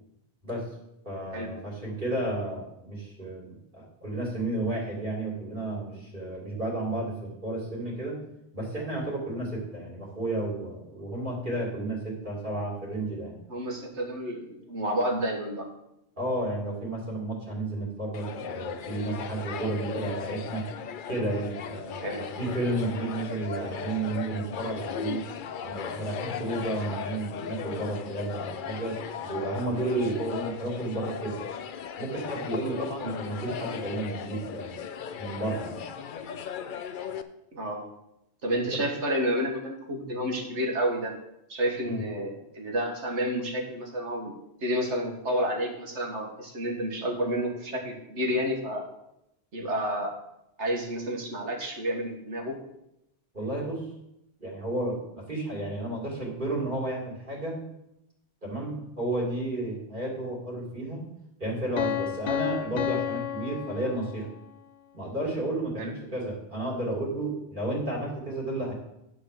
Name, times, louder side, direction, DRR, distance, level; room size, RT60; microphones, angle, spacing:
voice 1, 1.0-8.2 8.5-13.4 16.2-20.7 21.1-25.2 25.6-31.4 32.0-34.8 35.2-35.8 38.6-38.8 41.8-42.0 53.3-53.8 54.4-57.6 58.4-61.0 61.4-64.3 64.9-68.7, right 2 dB, 50° right, -3 dB, 2.8 m, -32 dB
voice 2, 13.5-15.7 22.0-22.3 33.0-33.2 37.5-37.8 38.4-41.1 41.5-44.3 44.6-48.9 49.5-50.1 50.6-52.6 62.6-62.7 65.8-65.9, equal, 90° right, 1 dB, 1.9 m, -30 dB
sound 1, 18.1-37.2, left 7 dB, 55° left, 0.6 m, -37 dB
Piano, 61.8-64.5, left 10 dB, 90° left, 1.0 m, -32 dB
10.0 x 4.6 x 6.6 m, 0.85 s
omnidirectional pair, 1.1 m